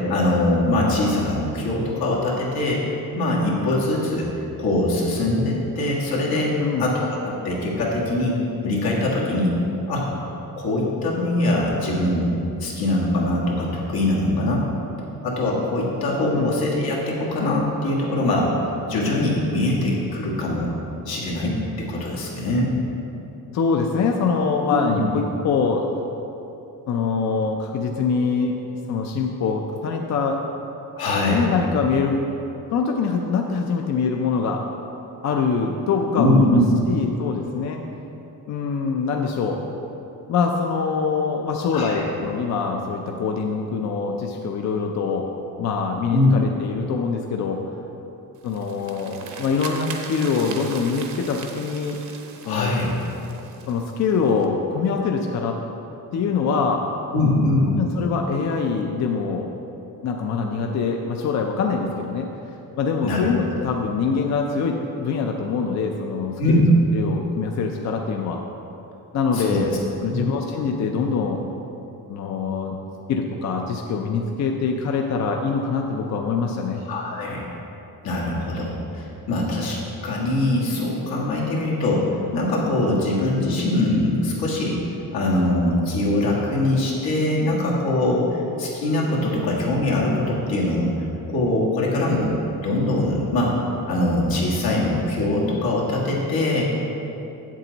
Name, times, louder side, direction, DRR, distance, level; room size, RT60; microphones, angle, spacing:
voice 1, 0.1-4.3 4.6-9.6 9.9-12.3 12.6-14.6 15.2-18.5 18.9-20.7 21.1-22.7 24.8-25.0 31.0-31.4 36.2-36.7 41.7-42.0 46.1-46.3 52.5-52.9 57.1-57.7 63.0-63.2 66.4-66.6 69.3-69.6 70.1-70.3 76.9-77.4 78.0-79.8 80.0-84.8 85.1-90.9 91.3-92.3 92.6-93.6 93.9-96.7, left 1 dB, 85° left, -4 dB, 1.8 m, -22 dB
voice 2, 23.5-25.9 26.9-28.5 28.9-30.4 31.3-32.2 32.7-34.6 35.2-36.6 36.9-37.8 38.5-39.6 40.3-45.3 45.6-47.6 48.4-52.0 52.4-52.7 53.7-55.6 56.1-56.8 57.7-59.5 60.0-62.3 62.8-66.6 66.9-68.4 69.1-69.7 70.0-71.4 72.1-72.8 73.1-76.8, left 5 dB, 50° left, 2 dB, 0.5 m, -24 dB
sound 1, 48.4-54.5, right 5 dB, 55° right, 0.8 m, -39 dB
7.8 x 7.4 x 4.0 m, 3.0 s
cardioid pair, 160°, 36 cm